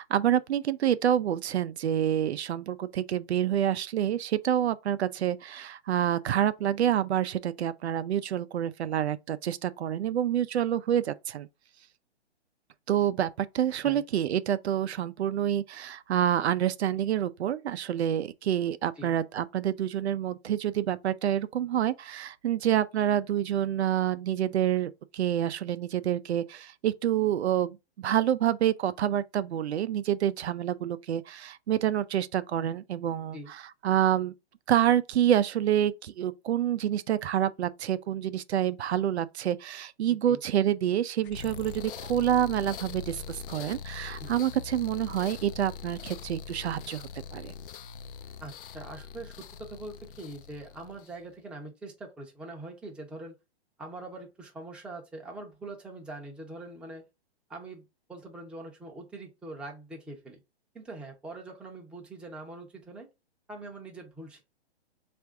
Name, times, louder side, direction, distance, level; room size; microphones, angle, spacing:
voice 1, 0.0-11.5 12.9-34.3 34.7-47.5, right 10 dB, 80° right, 0.5 m, -27 dB
voice 2, 40.1-40.4 44.2-44.3 48.4-53.3 53.8-57.0 57.5-60.4 60.7-63.1 63.5-64.4, right 2 dB, 5° right, 0.6 m, -43 dB
sound 1, 41.2-51.2, left 6 dB, 55° left, 0.4 m, -42 dB
3.4 x 2.5 x 4.6 m
hypercardioid pair, 135°, 32 cm